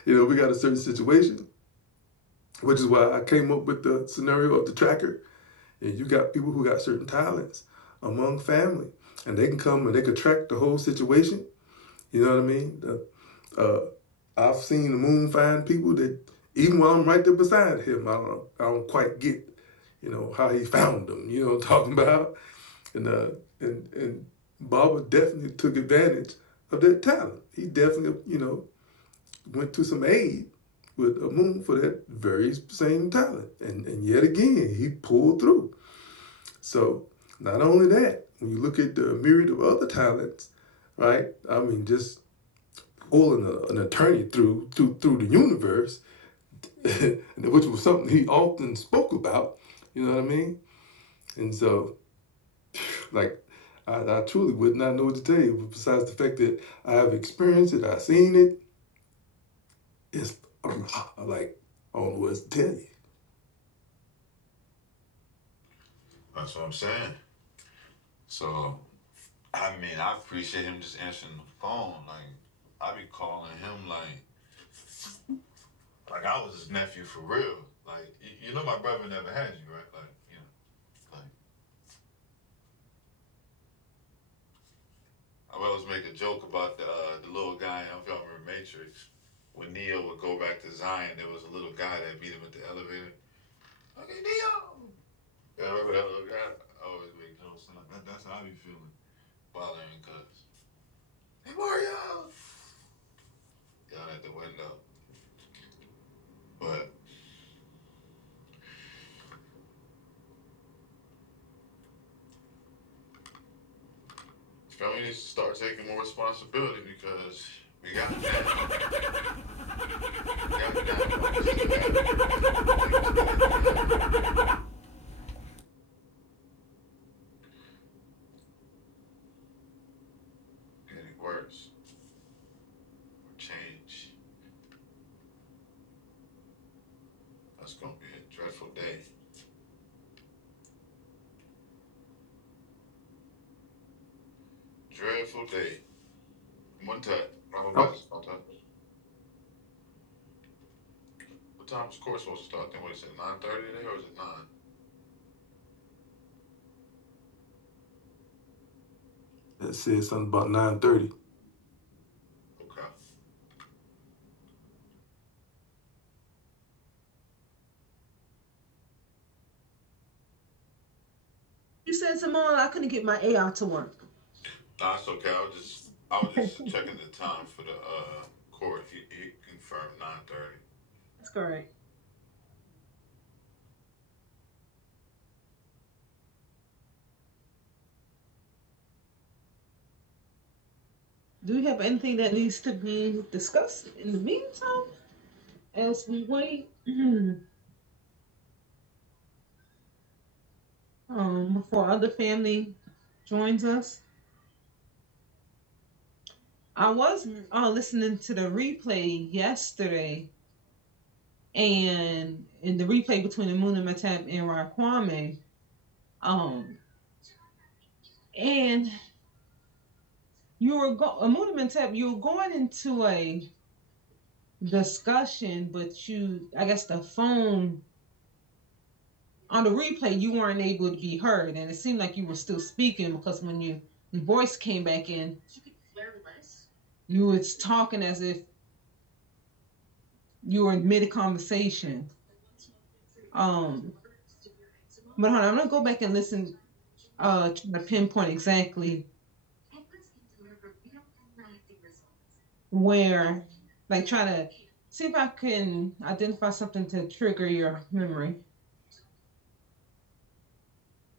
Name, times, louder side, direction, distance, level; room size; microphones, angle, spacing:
voice 1, 0.0-1.4 2.6-5.2 5.8-7.5 8.0-8.9 9.3-11.4 12.1-13.0 13.5-13.9 14.4-16.1 16.5-19.4 20.0-24.2 24.6-26.3 26.7-28.6 29.5-30.4 31.0-36.3 36.6-37.0 37.4-40.3 41.0-42.1 43.0-46.0 46.8-49.5 49.9-50.5 51.4-51.9 52.7-53.6 53.9-58.5 60.1-60.3 60.6-61.5 61.9-62.8 147.7-147.8 159.6-161.1, left 4 dB, 50° left, 3.1 m, -23 dB
voice 2, 65.8-67.2 67.6-67.9 68.3-69.3 69.5-72.4 72.8-80.5 81.1-81.3 81.9-82.0 85.5-89.1 89.5-94.9 95.6-98.9 99.5-100.4 101.4-102.9 103.2-103.3 103.9-161.1 161.4-165.0 174.4-181.0 182.6-182.7, left 4 dB, 70° left, 5.8 m, -38 dB
sound 1, 117.9-124.7 125.0-125.6, left 1 dB, 15° left, 2.4 m, -26 dB
voice 3, 171.9-173.9 176.4-176.5 181.2-181.6 191.4-194.9 195.7-197.4 201.1-202.7 203.3-204.0 206.8-210.2 211.5-215.3 216.2-216.8 217.2-217.3 218.3-219.1 220.6-223.5 224.6-227.8 229.5-233.8 234.1-235.6 236.0-236.4 237.1-238.4 240.4-242.0 243.3-243.9 245.2-246.5 247.2-249.0 249.7-249.8 250.4-250.6 250.9-251.0 251.4-251.6 252.7-253.5 253.9-254.6 254.9-258.4, right 4 dB, 35° right, 2.4 m, -27 dB
9.7 x 9.1 x 5.4 m
wide cardioid pair, 175°, 40 cm